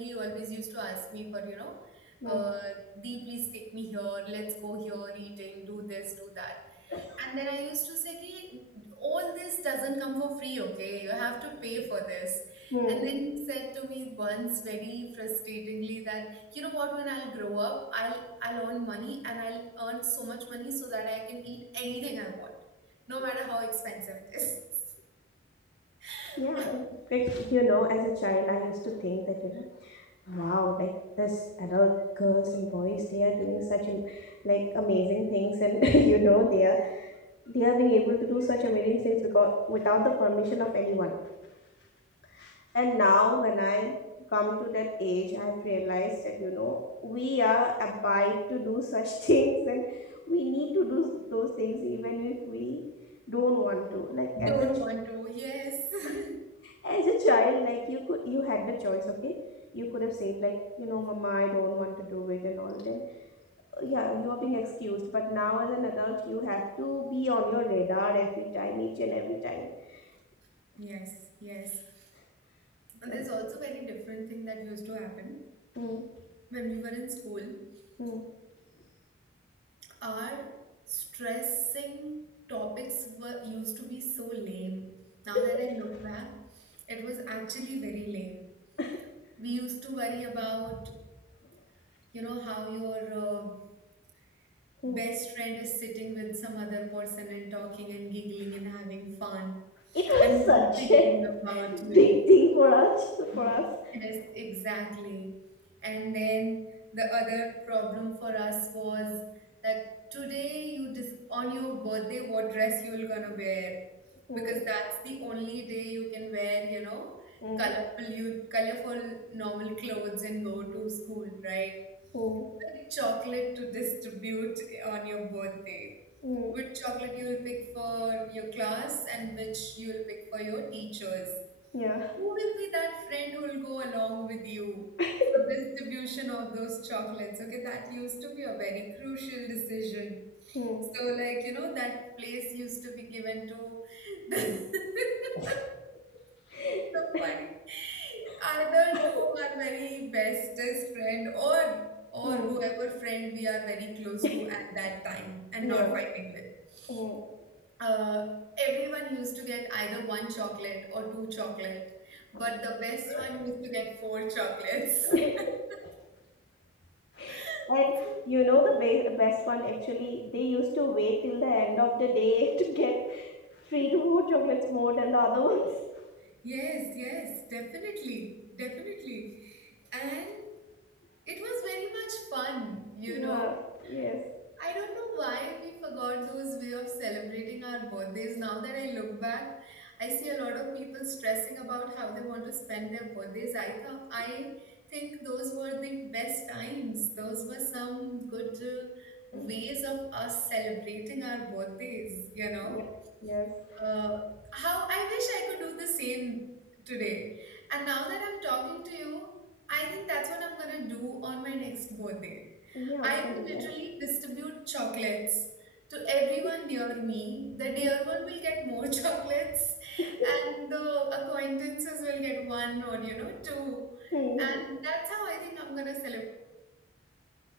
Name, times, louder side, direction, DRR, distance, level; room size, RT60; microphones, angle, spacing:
voice 1, 0.0-22.6 23.1-24.6 26.0-26.7 54.4-56.4 70.8-72.0 73.0-75.4 76.5-77.7 79.9-80.6 80.9-88.5 89.4-91.0 92.1-93.7 94.8-99.6 99.9-102.2 103.3-103.7 103.9-105.4 105.8-113.8 114.3-121.9 122.6-125.9 126.5-131.4 132.2-134.9 135.3-140.7 140.9-145.7 146.6-157.0 157.8-165.4 165.7-165.8 167.3-167.7 168.0-168.2 176.4-180.5 181.3-184.1 184.6-202.9 203.8-206.6 206.9-209.4 209.7-226.2, right 3 dB, 75° right, 0 dB, 2.2 m, -35 dB
voice 2, 12.7-13.0 26.4-26.8 27.1-30.9 31.2-37.1 37.5-41.1 42.3-44.0 44.3-52.8 53.3-54.7 56.0-56.1 56.8-59.3 59.7-63.0 63.7-70.0 73.1-73.2 75.8-76.0 78.0-78.2 85.3-85.4 88.8-89.0 94.8-95.0 99.9-101.0 101.5-101.6 101.9-104.0 114.3-114.5 117.4-117.7 122.1-122.5 126.2-126.5 131.7-132.1 135.0-135.3 140.5-140.9 146.5-146.8 148.2-148.4 148.9-149.1 152.2-152.5 154.2-154.3 155.6-156.0 156.9-157.2 163.1-163.2 165.1-165.5 167.2-173.3 173.6-175.7 183.1-183.5 183.9-184.2 199.3-199.5 202.7-202.8 203.2-203.5 212.7-213.7 217.8-217.9 220.0-220.3 224.1-224.6, left 1 dB, 70° left, 1 dB, 2.0 m, -27 dB
23.5 x 15.5 x 2.8 m, 1.1 s
head